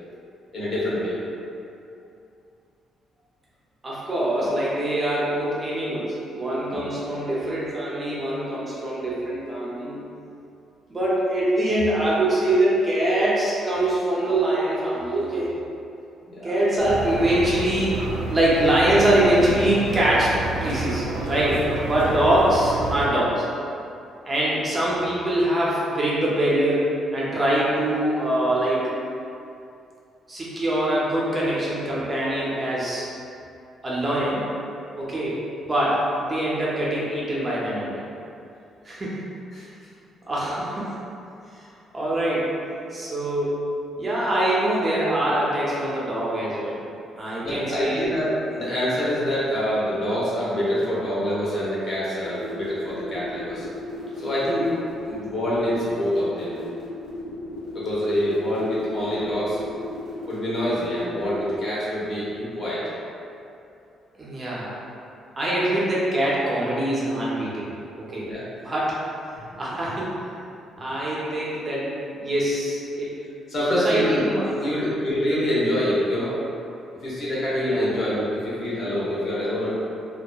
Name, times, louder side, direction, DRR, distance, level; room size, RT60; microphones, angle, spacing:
voice 1, 0.5-1.2 4.4-4.5 16.3-16.5 16.9-17.0 39.5-39.7 47.2-53.7 54.2-54.7 55.0-56.5 57.7-59.6 60.3-62.9 68.2-68.4 69.7-69.8 73.5-74.2 74.6-76.4 77.0-79.8, equal, 35° left, -9 dB, 0.8 m, -26 dB
voice 2, 3.8-10.0 10.9-15.5 16.4-18.0 18.3-20.3 20.6-23.4 24.3-28.9 30.3-33.1 33.8-34.4 34.9-35.4 35.7-38.1 38.8-39.2 40.3-40.9 41.9-42.4 42.9-43.6 44.0-46.8 47.2-48.1 64.2-64.7 65.4-68.3 68.6-68.9 69.6-70.1 70.8-71.9 72.2-73.1 73.7-74.4 77.6-77.9, right 1 dB, 20° right, -7 dB, 0.4 m, -23 dB
sound 1, 16.8-23.1, right 2 dB, 85° right, 0.3 m, -29 dB
sound 2, 52.2-61.6, left 1 dB, 80° left, 0.9 m, -36 dB
2.7 x 2.1 x 2.2 m, 2.6 s
cardioid pair, 175°, 0 cm